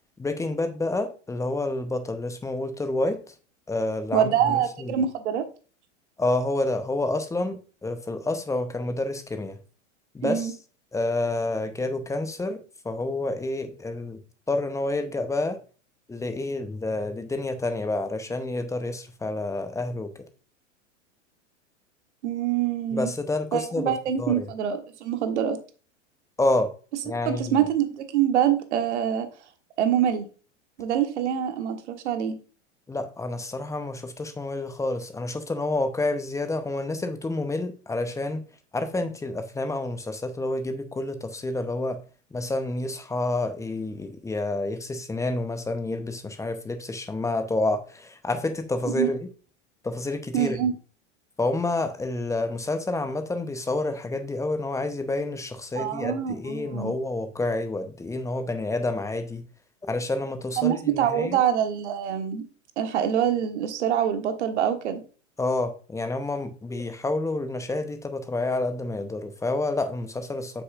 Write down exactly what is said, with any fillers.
بريكنج باد بقى اللي هو البطل اللي اسمه والتر وايت، آه اللي هو ده عامل تاجر المسلسل. مخدرات؟ اه هو ده، هو اصلا آه، في القصر هو كان مدرس كيمياء، امم. بس آه جاله كانسر، فهو ايه اضطر ان هو يلجأ بقى لايه ل- لدنيا تانية بقى علشان يقدر يصرف على اهله وكده. امم. بس ده القصة فيروح بقى يتاجر في باختصار يعني. المخدرات في المخدرات. اه بس انا كنت سمعت يعني ان بريكنج باد آه آه، ممل، وده اللي خلاني ما اتفرجش عليه. لا، انا الصراحه ما شفتوش ممل خالص، انا شفت ان هو واقعي بزياده. هو الناس اللي بتقول ممل علشان عارفه انت الافلام او المسلسلات اللي هو يجيب لك كل تفصيله، اللي هو مثلا يصحى ي- ي- يغسل سنانه، مثلا يلبس مش عارف لبس الشماعه تقع، عارفه انت التفاصيل دي، التفاصيل الكتيره دي. امم. فهم المسلسل عامه بيصور الحاجات دي قوي، ان هو عايز يبين الشخصيه دي قد اه ايه ان اه. هو واقعي، وقد ايه ان هو بني ادم عادي، علشان لما توصلي الناس متعودة للنهايه. على ال الح- اللي هو السرعة والبطل بقى وكده. اه يعني هما بيحاولوا المشاهد دي تبقى طبيعية على قد ما يقدروا، فهو لا المسلسل الصراحة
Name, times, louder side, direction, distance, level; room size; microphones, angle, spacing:
voice 1, 0.2-3.3 3.7-5.1 6.2-9.6 10.1-10.5 10.9-14.2 14.5-15.6 16.1-20.1 22.9-23.9 24.2-24.5 26.4-26.7 27.0-27.6 32.9-38.4 38.7-42.0 42.3-49.3 49.8-50.6 51.4-59.4 59.9-61.4 65.4-70.6, left 2 dB, 10° left, 0.8 m, -29 dB
voice 2, 4.1-5.5 10.2-10.5 22.2-23.1 23.5-25.6 27.2-29.3 29.8-30.2 30.8-32.4 48.9-49.1 50.3-50.7 55.7-57.0 60.6-62.4 62.8-65.0, right 9 dB, 65° right, 1.5 m, -25 dB
7.8 x 6.1 x 2.5 m
hypercardioid pair, 105°, 37 cm